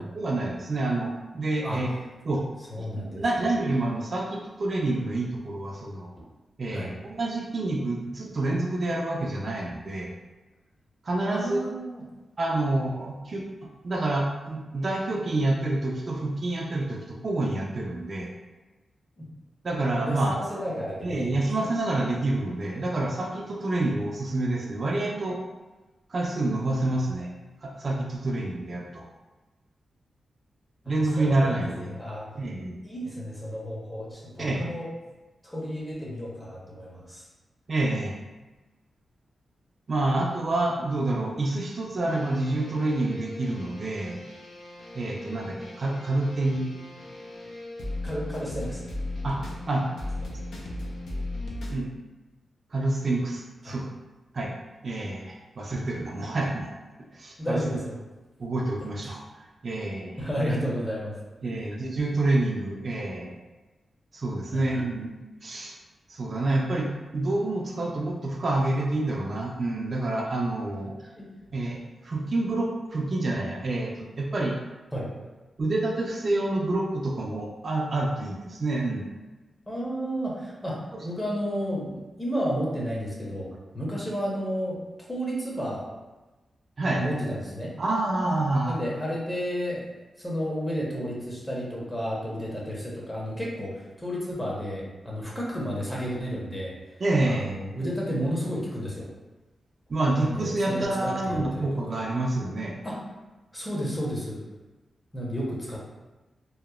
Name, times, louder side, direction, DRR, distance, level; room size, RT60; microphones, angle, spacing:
voice 1, 0.0-1.9 2.2-2.4 2.8-6.1 6.6-10.1 11.0-11.6 12.4-13.4 13.8-18.3 19.6-20.4 21.0-25.4 26.1-27.3 27.6-29.0 30.9-31.9 32.3-32.8 34.4-34.7 37.7-38.1 39.9-44.2 44.9-46.7 49.2-49.4 49.7-49.9 51.7-51.9 52.7-53.9 54.3-54.5 54.8-56.7 57.1-57.6 58.4-59.2 59.6-60.2 61.4-63.3 64.1-65.1 65.4-65.8 66.1-70.9 71.5-71.8 72.0-74.6 75.6-79.1 86.8-87.0 87.8-88.8 97.0-97.6 99.9-102.8, right 2 dB, 45° right, -2 dB, 0.3 m, -28 dB
voice 2, 2.7-3.5 6.7-6.9 11.3-12.0 19.2-19.3 20.0-21.7 31.0-32.3 32.8-34.9 35.4-37.2 48.0-48.9 53.6-53.7 57.4-58.0 60.2-61.1 61.4-61.5 64.5-64.6 71.2-71.6 74.9-75.1 79.7-84.8 85.1-85.8 86.9-87.7 88.7-89.8 90.2-97.0 97.3-99.1 100.1-102.0 102.8-103.0 103.5-104.4 105.1-105.8, equal, 15° left, -4 dB, 0.7 m, -32 dB
sound 1, 42.1-51.8, left 1 dB, 85° left, 0.5 m, -37 dB
2.8 x 2.0 x 2.3 m, 1.1 s
cardioid pair, 95°, 0 cm